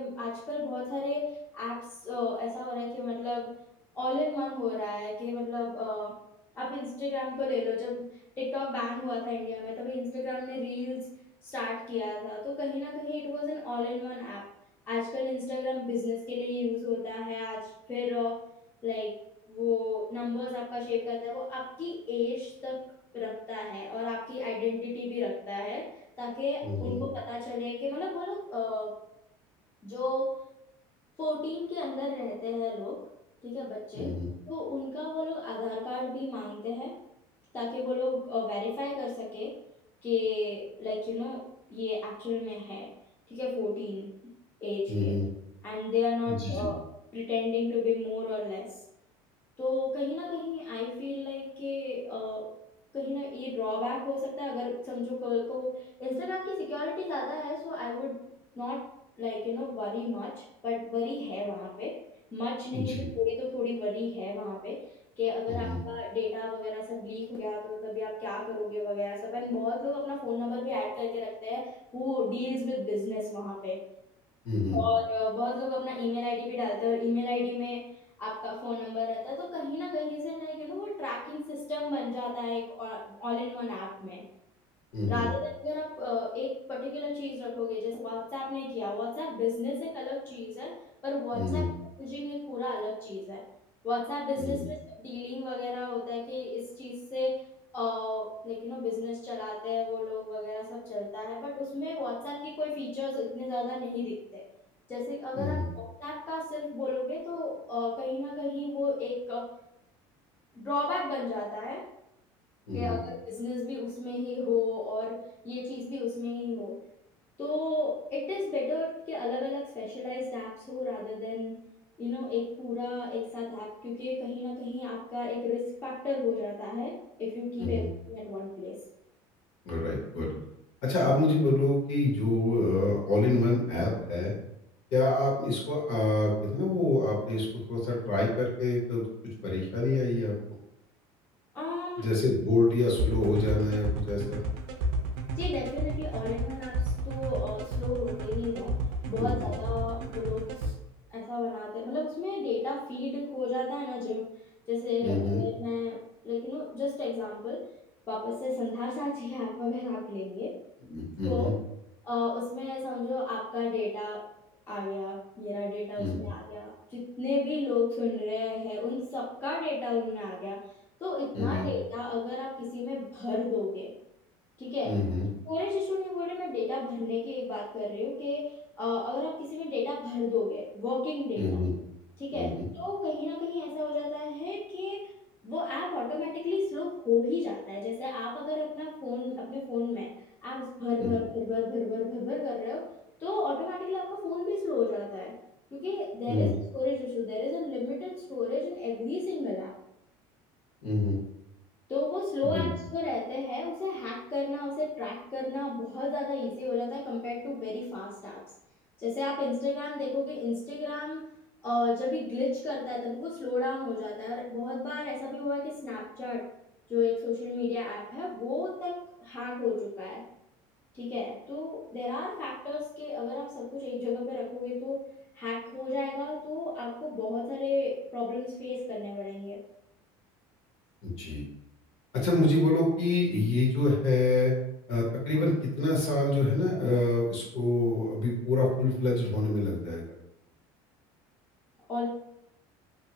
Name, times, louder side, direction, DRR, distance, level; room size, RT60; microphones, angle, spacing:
voice 1, 0.0-3.5 3.9-6.1 6.5-8.0 8.4-11.1 11.4-14.4 14.9-18.4 18.8-19.1 19.5-22.8 23.1-29.0 29.8-30.3 31.2-33.0 33.4-34.1 34.5-36.9 37.5-39.5 40.0-41.4 41.7-42.9 43.3-44.1 44.6-45.1 45.6-46.8 47.1-48.7 49.6-52.5 52.9-58.2 58.5-58.8 59.2-61.9 62.3-64.8 65.2-73.8 74.7-77.9 78.2-84.2 85.1-90.7 91.0-91.6 92.0-93.4 93.8-97.3 97.7-104.4 104.9-109.5 110.5-111.8 112.7-115.2 115.4-116.7 117.4-121.6 122.0-128.8 141.5-142.1 145.3-148.8 149.1-150.7 151.1-154.3 154.7-156.0 156.2-157.6 158.1-160.5 161.2-161.5 162.0-164.2 164.7-170.6 171.0-173.9 174.6-174.9 175.5-181.6 182.2-185.0 185.4-190.1 190.4-192.8 193.2-195.3 195.7-199.7 201.9-208.4 209.0-211.3 211.6-216.4 216.9-220.2 220.9-225.0 225.3-229.6 241.9-242.1, left 3 dB, 20° left, -5 dB, 0.5 m, -33 dB
voice 2, 26.6-27.0 33.9-34.3 44.9-45.2 46.3-46.7 62.7-63.1 65.5-65.8 74.4-74.8 84.9-85.3 91.3-91.7 94.4-94.6 105.3-105.6 112.7-113.0 127.6-127.8 129.6-130.3 130.8-134.3 134.9-139.0 139.4-140.3 142.0-144.4 149.2-149.5 155.0-155.4 160.9-161.5 166.0-166.1 171.3-171.7 174.8-175.2 181.4-181.7 182.3-182.6 191.0-191.1 196.3-196.5 200.8-201.2 202.4-202.7 231.0-231.4 232.1-234.5 234.9-240.0, left 2 dB, 65° left, -3 dB, 1.1 m, -27 dB
sound 1, 143.0-150.7, right 1 dB, 75° right, 0.4 m, -31 dB
2.7 x 2.1 x 2.8 m, 0.81 s
cardioid pair, 150°, 10 cm